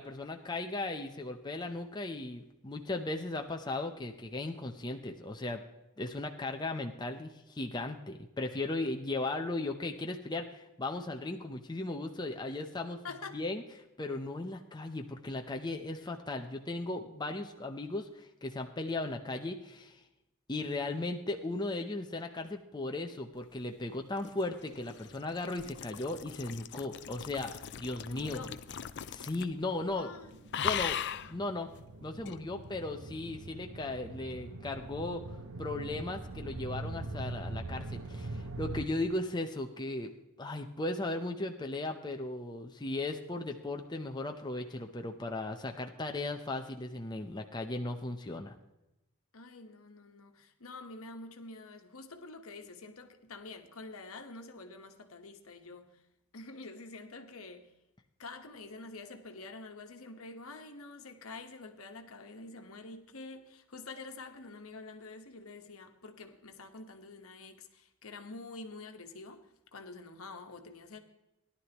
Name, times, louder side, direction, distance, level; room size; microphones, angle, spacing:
voice 1, 0.0-5.6 6.0-13.0 13.3-13.6 14.0-20.0 20.5-28.4 29.1-30.1 30.6-31.0 31.3-31.7 32.0-35.2 35.6-40.1 40.4-48.6, left 2 dB, 20° left, 0.7 m, -37 dB
voice 2, 13.0-13.4 28.1-28.6 29.9-30.4 49.3-56.0 56.3-57.7 58.2-71.0, left 3 dB, 70° left, 1.3 m, -47 dB
sound 1, 23.9-29.6 29.9-30.2 30.5-31.3 32.3-32.4, left 9 dB, 55° left, 0.5 m, -39 dB
sound 2, 28.6-38.9, right 2 dB, 75° right, 0.9 m, -43 dB
17.5 x 11.5 x 3.0 m
head